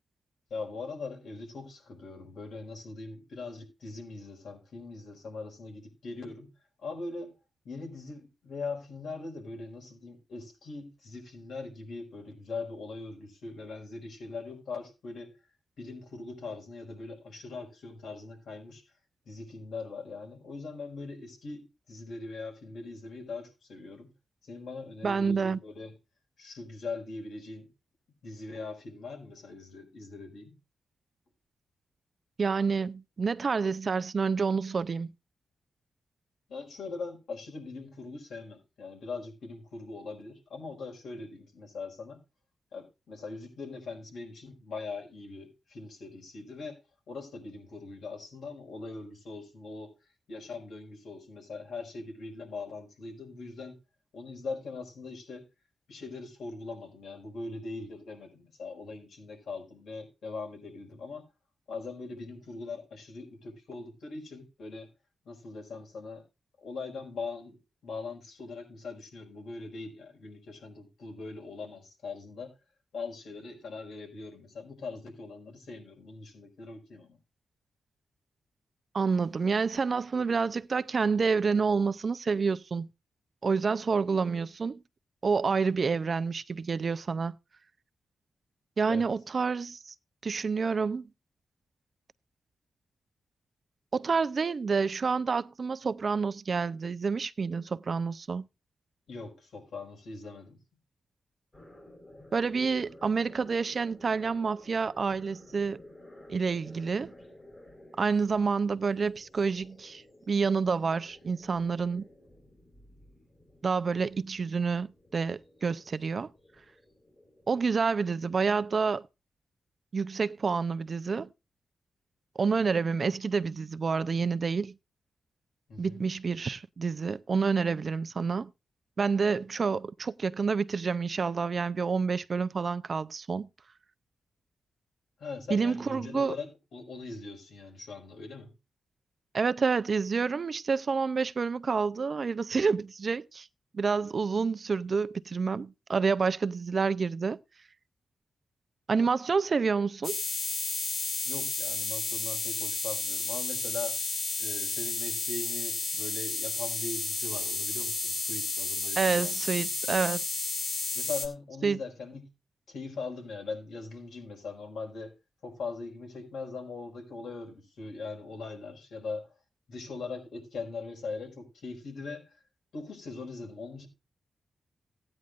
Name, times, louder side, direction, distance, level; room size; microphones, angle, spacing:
voice 1, 0.5-6.5 6.8-7.3 7.6-15.3 15.8-18.8 19.2-24.1 24.4-25.9 26.4-27.7 28.2-30.5 36.5-42.2 42.7-46.8 47.1-49.9 50.3-53.8 54.1-55.4 55.9-61.2 61.7-64.9 65.2-66.2 66.6-72.6 72.9-77.2 88.9-89.1 99.1-100.6 125.7-126.0 135.2-138.5 151.2-154.0 154.4-159.3 159.6-159.7 160.9-162.3 162.7-165.1 165.4-169.3 169.7-172.4 172.7-173.9, left 4 dB, 90° left, 5.0 m, -41 dB
voice 2, 25.0-25.6 32.4-35.1 78.9-82.9 83.4-84.8 85.2-87.4 88.8-89.9 90.2-91.1 93.9-98.5 102.3-105.8 106.3-107.1 108.0-112.0 113.6-116.3 117.5-119.0 119.9-121.3 122.4-124.7 125.8-128.5 129.0-133.5 135.5-136.3 139.3-143.5 143.7-147.4 148.9-150.2 159.0-160.2 161.6-161.8, right 5 dB, 40° right, 0.4 m, -28 dB
sound 1, 101.5-117.9, left 1 dB, 20° left, 5.2 m, -55 dB
sound 2, 150.0-161.3, left 3 dB, 45° left, 2.2 m, -32 dB
17.0 x 9.6 x 2.5 m
wide cardioid pair, 160°, 0 cm